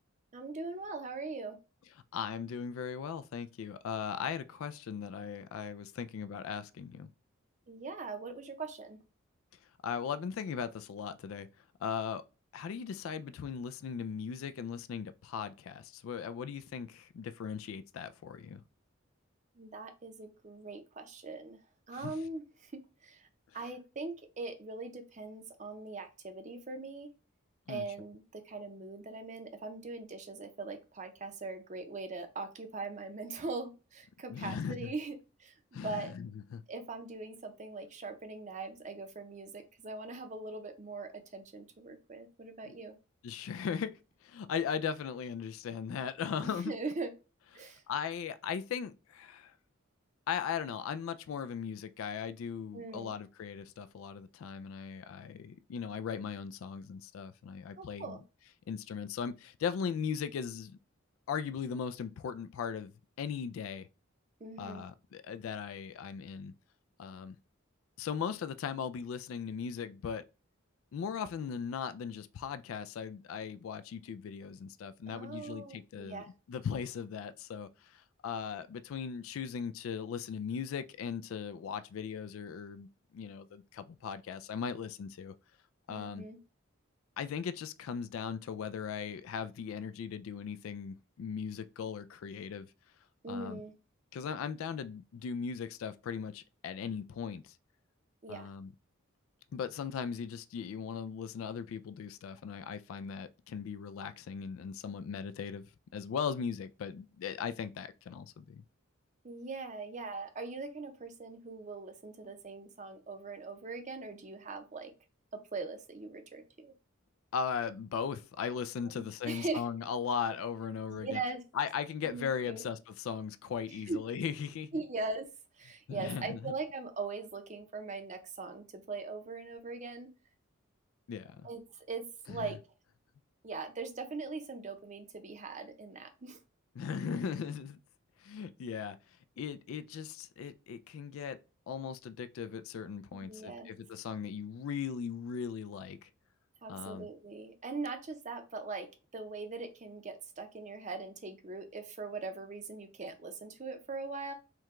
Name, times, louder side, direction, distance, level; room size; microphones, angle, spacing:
voice 1, 0.3-1.6 7.7-9.0 19.6-21.6 21.9-23.3 23.5-27.1 27.7-36.1 36.7-43.0 46.4-47.1 47.5-47.8 52.7-53.2 57.8-58.2 64.4-64.8 75.1-76.3 85.9-86.4 93.2-93.7 98.2-98.5 109.2-114.9 115.5-116.7 118.8-119.6 120.9-121.4 122.0-122.6 123.7-124.0 124.7-125.3 125.5-130.1 131.4-132.6 133.4-136.4 143.1-143.7 146.6-148.9 149.1-154.3, right 3 dB, 35° right, 0.6 m, -41 dB
voice 2, 2.1-7.1 9.8-11.5 11.8-12.2 12.5-18.6 22.0-22.1 27.7-27.8 34.3-34.9 35.7-36.6 42.6-42.7 43.2-43.9 44.2-46.7 47.6-49.5 50.3-58.2 58.7-60.8 61.3-62.9 63.2-63.9 64.6-66.5 67.0-67.4 68.0-70.2 70.9-82.9 83.1-85.3 85.9-86.3 87.2-92.7 93.3-93.6 94.1-97.5 98.3-98.7 99.5-105.6 105.9-108.6 117.3-121.2 121.5-124.7 125.9-126.5 131.1-131.5 132.3-132.5 136.8-137.8 138.2-139.0 139.4-141.4 141.7-146.1 146.7-147.1, left 7 dB, 75° left, 0.3 m, -38 dB
4.6 x 2.2 x 3.6 m
head